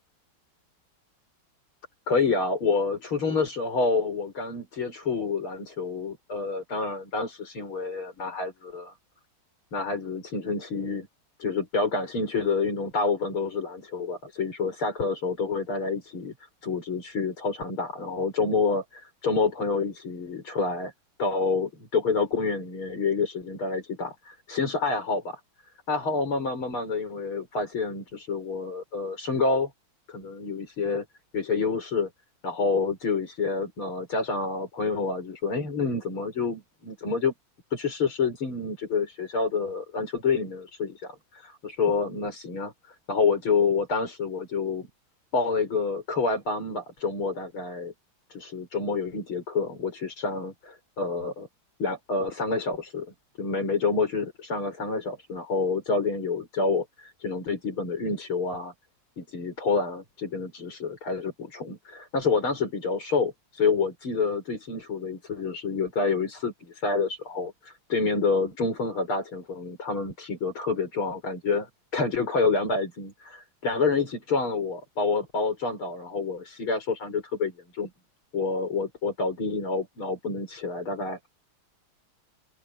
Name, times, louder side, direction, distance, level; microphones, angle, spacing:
voice 1, 2.1-8.9 9.7-11.1 11.4-16.3 16.6-20.9 21.2-25.4 25.9-29.7 30.1-31.1 31.3-32.1 32.4-37.3 37.7-44.9 45.3-47.9 48.3-51.5 51.8-58.7 59.2-77.9 78.3-81.3, left 4 dB, 85° left, 6.9 m, -28 dB
omnidirectional pair, 2.3 m